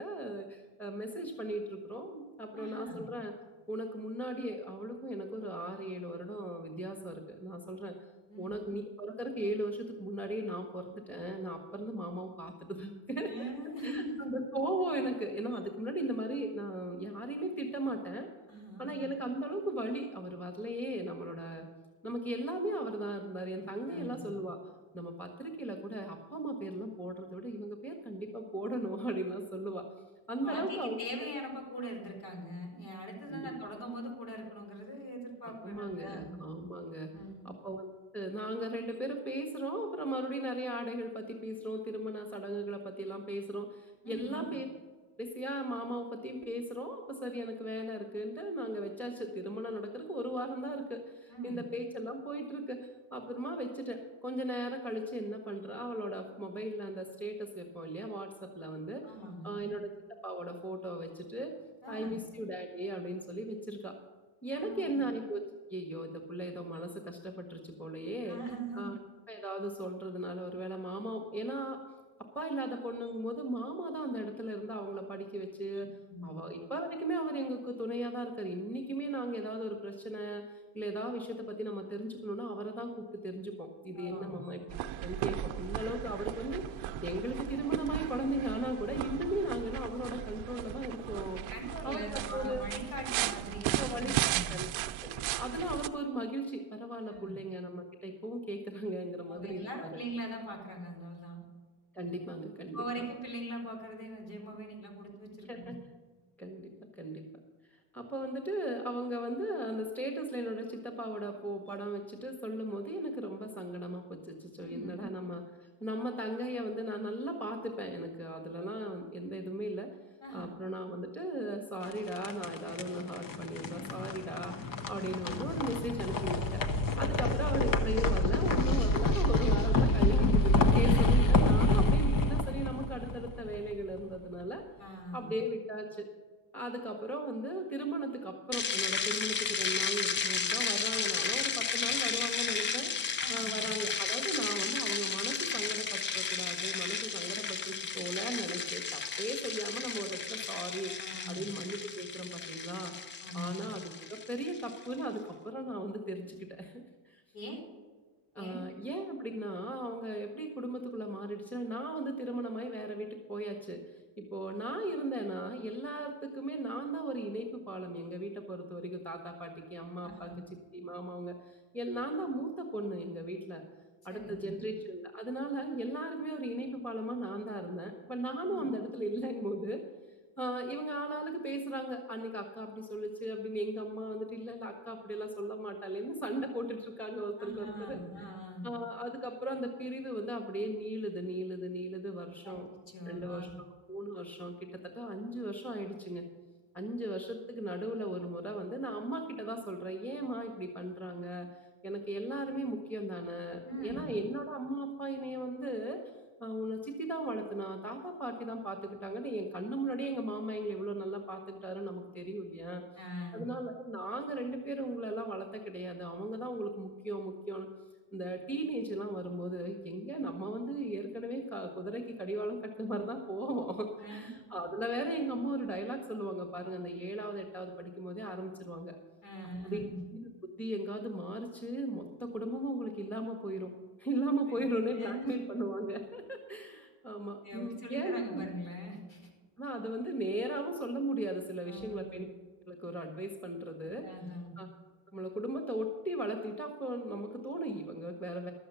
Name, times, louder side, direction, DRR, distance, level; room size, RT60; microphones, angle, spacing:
voice 1, 0.0-3.3 3.7-8.0 8.4-13.3 13.8-18.3 18.8-21.7 22.0-24.6 24.9-29.9 30.3-31.0 33.3-33.5 35.6-37.1 37.4-44.7 45.2-59.0 59.4-61.5 61.9-64.0 64.4-68.4 68.7-69.0 69.3-71.8 72.3-75.9 76.2-91.4 91.8-92.6 93.7-94.7 95.0-100.0 101.9-103.1 105.5-105.8 106.4-107.2 107.9-119.9 120.3-126.6 127.0-134.6 135.1-136.1 136.5-150.9 151.3-153.0 153.3-157.2 158.3-163.8 164.2-173.6 174.0-179.8 180.4-188.0 188.6-192.7 193.0-193.5 193.9-196.3 196.7-201.5 201.8-206.0 206.4-212.8 213.3-217.7 218.1-229.0 229.6-229.8 230.1-230.3 230.6-233.7 234.0-238.4 239.6-242.3 242.6-244.0 244.6-244.7 245.1-248.5, right 1 dB, 5° left, 2 dB, 1.5 m, -37 dB
voice 2, 2.5-3.0 8.3-8.7 13.2-14.3 18.5-19.0 23.6-24.3 30.4-36.3 37.1-37.4 44.0-44.6 51.3-51.6 59.0-59.8 61.8-62.2 64.5-65.0 68.2-68.9 76.1-76.3 83.9-84.4 91.3-94.6 97.1-97.4 99.3-101.4 102.7-105.7 114.6-115.1 120.2-120.6 125.2-125.5 126.9-127.2 134.8-135.3 143.2-143.7 151.0-151.5 153.2-153.7 157.3-157.6 158.3-158.6 170.0-170.3 174.1-174.6 178.4-178.6 187.4-188.7 192.4-192.6 192.9-193.6 203.6-204.1 213.0-213.4 224.0-224.4 229.2-230.0 234.9-235.3 237.4-239.3 241.6-242.3 243.8-244.5, right 1 dB, 65° left, 1 dB, 4.8 m, -42 dB
sound 1, 84.7-95.9, right 13 dB, 70° right, 0.7 m, -36 dB
sound 2, 121.8-133.9, left 2 dB, 40° left, 0.9 m, -28 dB
sound 3, 138.5-154.8, left 6 dB, 25° left, 0.4 m, -34 dB
12.5 x 7.7 x 6.8 m, 1.4 s
cardioid pair, 130°, 49 cm